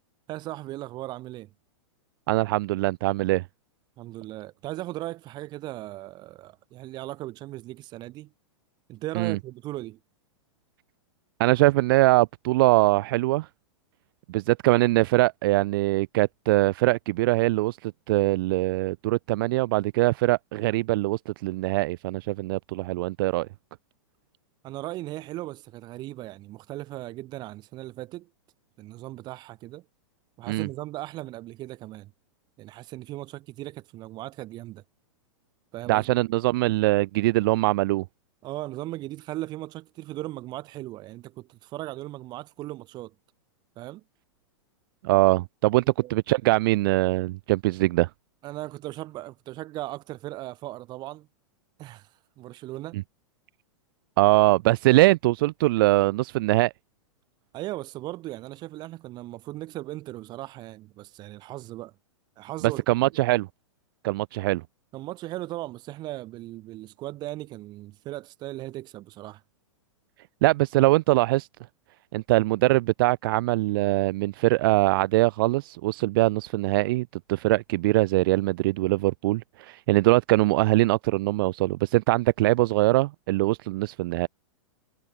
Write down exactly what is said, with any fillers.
يا صاحبي، ايه الاخبار؟ عامل ايه؟ انا الحمد لله. انت عامل ايه؟ الحمد لله. كنت عايز اخد رايك في حاجه كده، يعني ليها علاقه بالتشامبيونز ليج السنه دي. انت ايه رايك امم في البطوله دي؟ انا شايف ان هي بطولة حلوة، بالذات كمان ان فرق يعني كانت فرق كبيرة هي اللي وصلت لدور الثمانية، وبعد كده فرق غريبة اللي وصلت للنهائي. فانا شايف ان هي بطولة حلوة. انت ايه رأيك؟ انا رايي ان هي حلوه، بس كانت غريبه، يعني مختلفه جدا عن السنه اللي فاتت. النظام بتاعها كده. وحاسس امم النظام ده احلى من قبل كده كمان. يعني حاسس ان في ماتشات كتيره كانت في المجموعات كانت جامده. فاهم ده عشان قصدي؟ النظام الجديد اللي هم عملوه. اه، النظام الجديد خلى في ماتشات كتير في دور المجموعات حلوه، يعني انت كنت تتفرج على دور المجموعات في كل الماتشات. فاهم؟ اه، طب وانت كنت بتشجع مين الشامبيونز ليج ده؟ انا كنت بشجع كنت بشجع اكتر فرقه فقر طبعا. برشلونه. مم. اه، بس ليه انتوا وصلتوا لنصف النهائي؟ ايوه، بس برضه يعني انا شايف ان احنا كنا المفروض نكسب انتر بصراحه، يعني بس يعني الحظ بقى. الحظ بس كان ماتش والتوفيق. حلو. كان ماتش حلو. كان ماتش حلو طبعا، بس احنا بال... بالسكواد ده يعني كان الفرقه تستاهل اللي هي تكسب بصراحه. لا، بس لو انت لاحظت، انت المدرب بتاعك عمل آه، من فرقة عادية خالص وصل بيها النصف النهائي ضد فرق كبيرة زي ريال مدريد وليفربول. يعني دولت كانوا مؤهلين اكتر ان هم يوصلوا، بس انت عندك لعيبة صغيرة اللي وصلوا لنصف النهائي.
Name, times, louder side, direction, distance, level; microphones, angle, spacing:
voice 1, 0.3-1.5 4.0-8.3 8.9-10.0 24.6-28.3 28.8-29.8 30.4-32.1 32.6-34.8 35.7-36.1 38.4-43.1 43.8-44.0 45.8-46.1 48.4-51.3 51.8-52.1 52.4-53.0 57.5-61.9 62.4-63.1 64.9-69.4, right 16 dB, 25° right, 3.2 m, -37 dB
voice 2, 2.3-3.4 9.1-9.4 11.4-13.5 14.3-23.5 30.5-30.7 35.9-38.0 45.0-45.8 46.1-48.1 52.9-53.0 54.2-56.7 62.6-63.5 64.0-64.6 70.4-71.5 72.1-84.3, right 19 dB, 45° right, 0.8 m, -22 dB
supercardioid pair, 160°, 16 cm